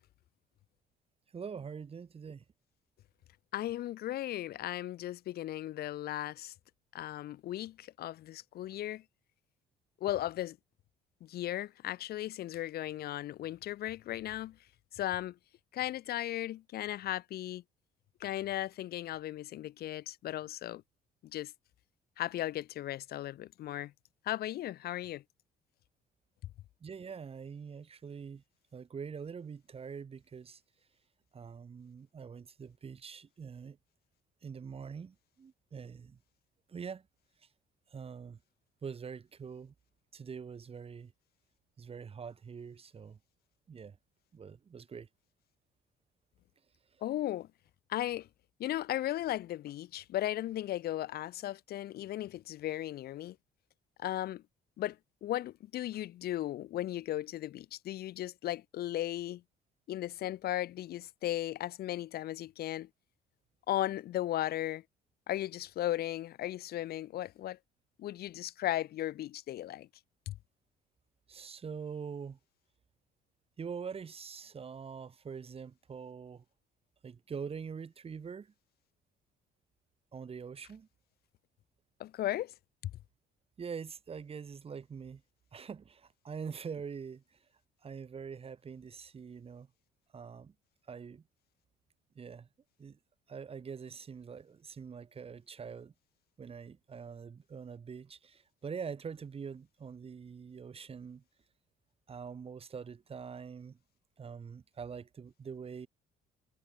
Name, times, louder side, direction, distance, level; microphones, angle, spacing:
voice 1, 1.3-2.4 26.8-28.4 28.7-30.6 31.3-33.8 34.4-36.2 36.7-37.0 37.9-38.4 38.8-39.7 40.1-41.1 41.8-43.2 43.7-44.0 44.3-45.1 71.3-72.4 73.6-76.4 77.0-78.5 80.1-80.9 83.6-85.2 85.5-87.2 87.8-89.7 90.1-90.5 90.9-91.2 92.1-92.5 92.8-93.0 93.3-95.9 96.4-101.2 102.1-103.8 104.2-105.9, right 6 dB, 35° right, 4.6 m, -44 dB
voice 2, 3.5-6.5 6.9-9.0 10.0-10.6 11.2-14.6 14.9-15.4 15.7-17.6 18.2-20.8 21.3-21.5 22.2-23.9 24.2-25.2 47.0-47.5 47.9-48.3 48.6-53.3 54.0-54.4 54.8-55.0 55.2-59.4 59.9-62.9 63.7-64.8 65.3-67.6 68.0-69.9 70.2-70.3 82.0-82.5, left 13 dB, 65° left, 1.6 m, -36 dB
cardioid pair, 110°, 17 cm